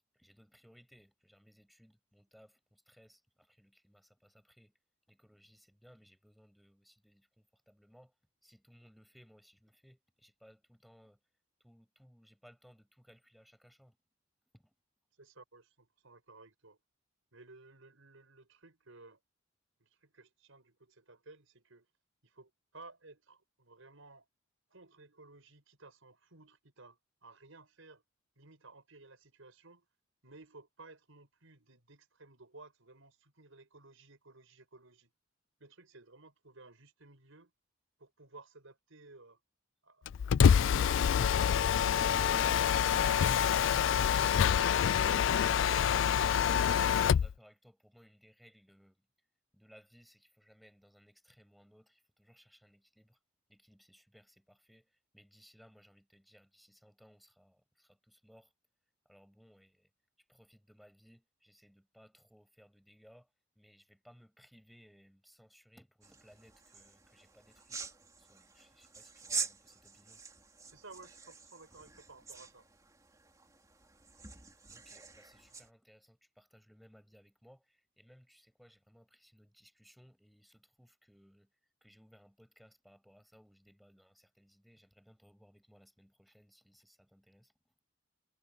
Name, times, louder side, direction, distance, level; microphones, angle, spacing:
voice 1, 0.1-4.8 5.1-11.2 11.6-14.0 14.5-14.7 46.1-49.3 49.5-53.2 53.5-58.5 59.1-59.9 60.2-67.9 68.2-70.3 74.7-87.7, equal, ahead, 7.0 m, -63 dB
voice 2, 15.2-16.8 17.3-19.2 19.8-21.9 22.2-24.3 24.7-28.0 28.4-29.9 30.2-35.1 35.6-37.5 38.0-39.4 39.8-43.9 70.6-72.7, right 3 dB, 85° right, 5.3 m, -56 dB
Mechanisms, 40.1-47.3, left 8 dB, 65° left, 0.3 m, -26 dB
Crying with mucus, 66.0-75.7, right 5 dB, 15° right, 3.1 m, -45 dB
head